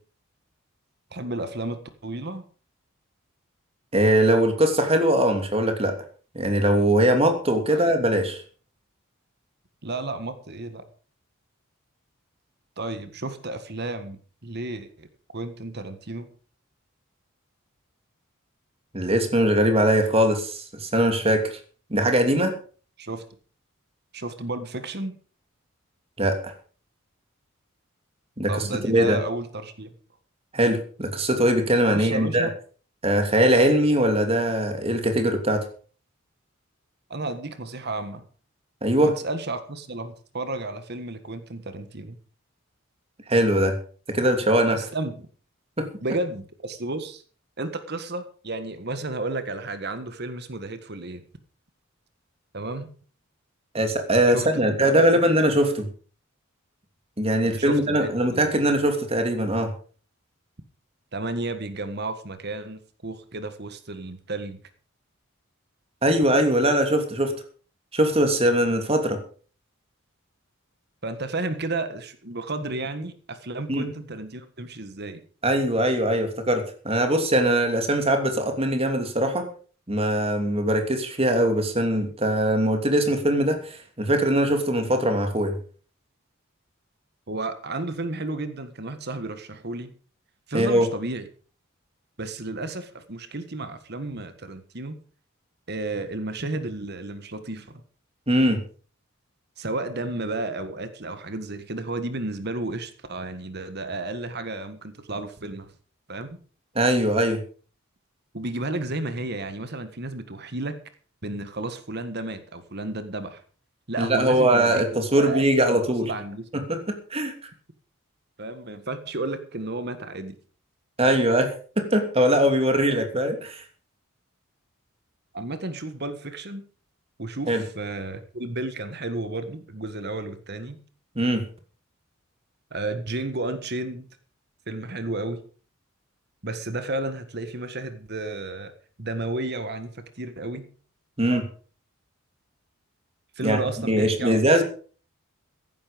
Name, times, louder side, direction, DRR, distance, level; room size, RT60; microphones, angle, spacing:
voice 1, 1.1-2.5 7.7-7.9 9.8-10.8 12.8-15.1 15.3-16.3 23.0-23.2 24.1-25.2 28.5-29.9 31.9-32.5 37.1-38.3 39.0-42.1 44.7-45.3 46.0-47.2 47.6-51.2 52.5-52.9 54.3-55.3 57.4-58.5 61.1-64.6 71.0-75.2 87.3-89.9 90.5-91.2 92.2-94.9 95.7-97.8 99.6-105.7 106.1-106.4 108.3-110.8 111.2-113.4 113.9-115.5 115.7-116.7 118.4-120.3 125.3-126.6 127.2-130.8 132.7-134.1 134.7-135.4 136.4-138.7 139.0-140.7 143.3-144.4, right 2 dB, 50° right, 10 dB, 1.6 m, -32 dB
voice 2, 3.9-6.0 6.3-8.4 18.9-21.6 21.9-22.5 26.2-26.5 28.4-29.2 30.5-32.5 33.0-35.7 38.8-39.2 43.3-43.8 44.1-44.8 45.8-45.9 53.7-55.9 57.2-59.7 66.0-67.3 67.9-69.2 73.7-73.9 75.4-79.5 79.9-85.6 90.5-90.9 98.3-98.6 106.7-107.4 114.0-116.1 116.5-117.3 121.0-123.6 127.5-127.6 131.2-131.4 141.2-141.4 143.4-143.6 143.9-144.6, right 1 dB, 30° right, 6 dB, 2.8 m, -21 dB
15.5 x 11.5 x 5.2 m, 0.41 s
head